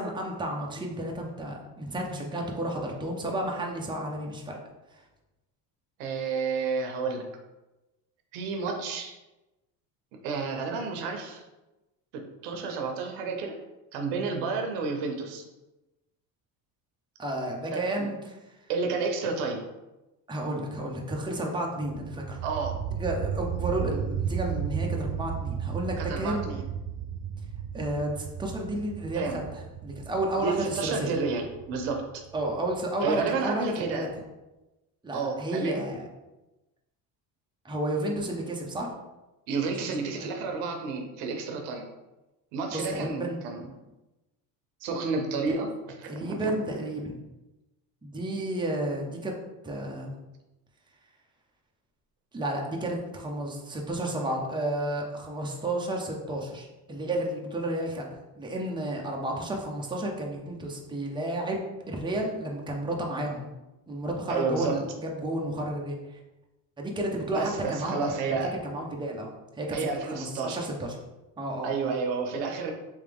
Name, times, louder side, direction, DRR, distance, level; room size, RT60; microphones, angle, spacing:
voice 1, 0.0-4.6 4.9-5.0 17.2-18.4 20.3-22.4 22.9-26.5 27.7-31.1 32.3-34.1 35.0-36.0 37.6-38.9 40.2-40.3 42.7-43.7 46.0-47.2 48.0-49.4 49.6-50.1 52.3-61.6 61.9-63.5 63.9-66.2 66.8-68.1 68.6-69.8 70.1-71.0 71.4-71.7, right 1 dB, 10° right, -1 dB, 0.8 m, -32 dB
voice 2, 6.0-7.2 8.3-9.2 10.1-11.4 12.1-13.6 13.9-15.4 17.7-18.1 18.7-19.6 22.4-22.7 26.0-26.6 29.1-29.4 30.4-32.2 33.0-34.1 35.1-35.7 39.5-41.8 42.5-43.6 44.8-46.8 64.3-64.8 67.3-68.5 69.7-70.6 71.6-72.7, right 4 dB, 85° right, 3 dB, 0.9 m, -31 dB
sound 1, 21.8-33.4, right 8 dB, 55° right, 0.5 m, -34 dB
3.5 x 3.2 x 3.4 m, 1.0 s
supercardioid pair, 85°, 47 cm